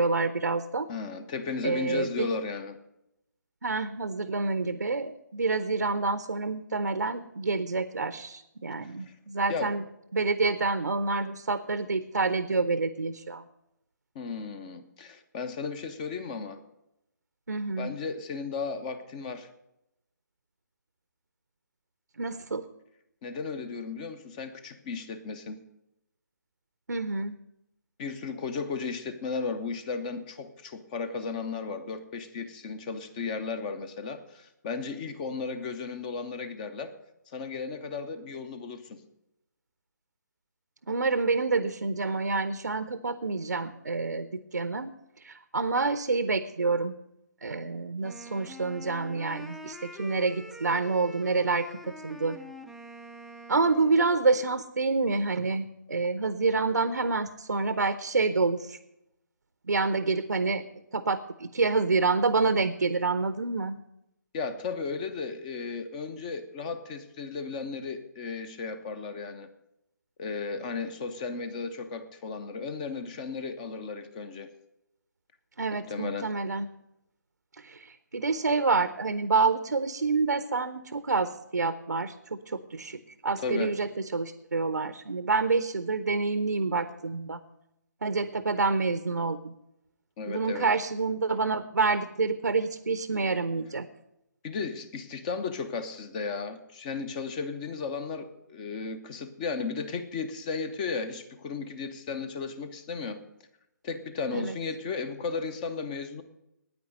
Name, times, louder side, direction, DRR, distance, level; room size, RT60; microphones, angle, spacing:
voice 1, 0.0-0.9 1.6-2.3 3.6-9.8 10.1-13.4 17.5-17.9 22.2-22.7 26.9-27.4 40.9-44.9 45.2-47.0 47.4-52.4 53.5-58.8 59.6-60.6 60.9-63.8 75.6-76.7 77.6-87.4 88.0-89.5 90.3-93.9 104.3-104.6, right 3 dB, 70° right, 12 dB, 0.7 m, -28 dB
voice 2, 0.9-2.8 8.8-8.9 9.5-9.7 14.1-16.6 17.8-19.5 23.2-25.6 28.0-36.9 37.3-39.0 64.3-69.5 70.2-74.5 75.9-76.3 83.4-83.7 90.2-90.7 94.4-103.2 103.8-106.2, left 4 dB, 25° left, 11 dB, 0.7 m, -35 dB
Wind instrument woodwind instrument, 48.0-54.2, equal, ahead, 0.3 m, -45 dB
9.6 x 9.3 x 7.8 m, 0.85 s
figure-of-eight pair, 140°, 10 cm